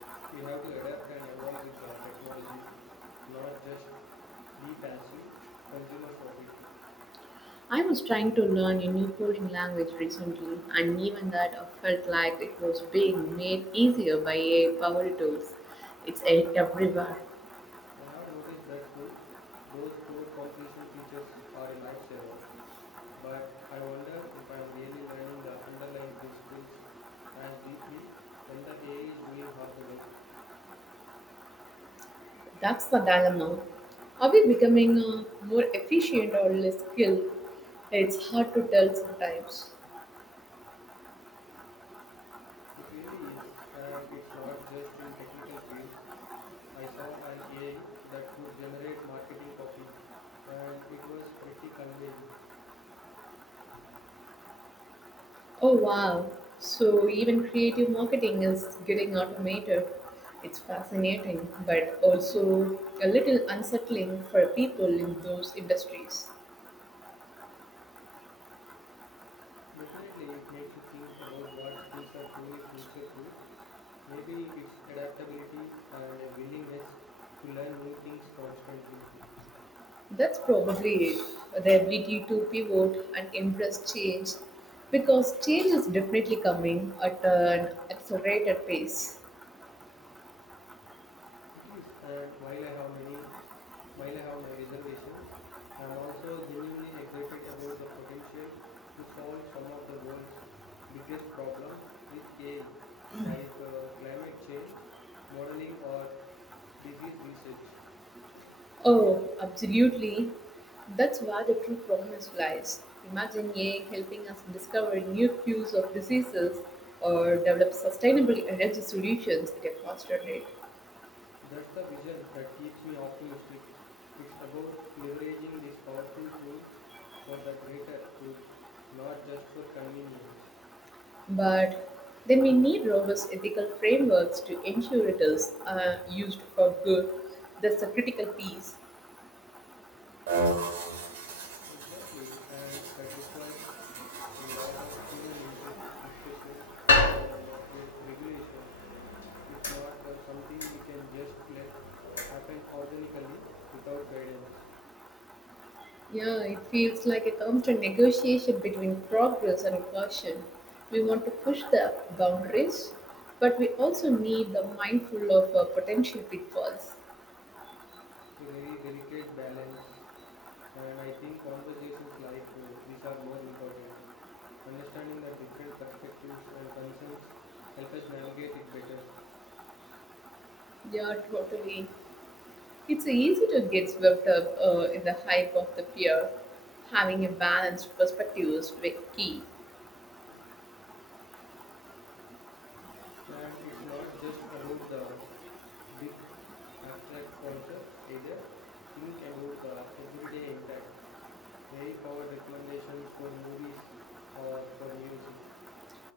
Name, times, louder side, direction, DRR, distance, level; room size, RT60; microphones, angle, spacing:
voice 1, 0.3-2.8 3.3-5.3 5.7-6.6 18.0-19.2 19.6-22.4 23.2-26.8 27.4-28.1 28.5-30.2 31.4-32.9 39.8-39.9 42.8-46.1 46.7-50.0 50.5-52.3 53.7-53.8 69.7-73.4 74.1-76.9 77.4-79.1 79.4-79.5 91.5-93.3 93.9-95.4 95.8-98.6 99.0-100.4 100.9-102.8 103.2-104.8 105.3-106.2 106.8-107.8 108.3-108.6 121.4-123.7 124.2-126.7 127.3-128.5 128.9-130.5 141.7-143.7 144.4-146.7 147.1-148.8 149.5-151.7 152.3-154.6 168.4-170.1 170.7-174.0 174.7-177.3 177.7-179.1 190.2-190.5 193.3-195.2 195.9-196.2 196.8-198.5 198.9-200.9 201.7-203.9 204.3-205.4, left 5 dB, 45° left, 1 dB, 0.6 m, -43 dB
voice 2, 7.7-11.5 11.8-12.3 12.6-15.4 16.2-17.1 32.6-33.6 34.2-37.2 37.9-39.6 55.6-56.2 56.6-58.6 58.9-59.8 60.7-62.7 63.0-65.8 66.1-66.2 80.2-81.2 81.5-84.3 84.9-87.7 88.1-89.1 103.1-103.4 108.8-110.3 110.9-111.6 111.9-112.1 112.4-112.6 113.1-114.0 114.7-116.5 117.0-120.4 131.3-131.7 132.3-137.1 137.6-138.5 156.1-160.4 160.9-161.9 162.2-162.8 163.4-166.7 180.9-181.9 182.9-185.7 186.0-186.3 186.9-188.9 189.2-189.4, right 1 dB, 5° right, 9 dB, 0.3 m, -26 dB
sound 1, 140.3-145.7, right 3 dB, 55° right, 0.8 m, -36 dB
sound 2, 144.6-154.8, left 3 dB, 75° left, 1.0 m, -34 dB
3.9 x 3.0 x 4.1 m, 0.91 s
figure-of-eight pair, 90°, 0 cm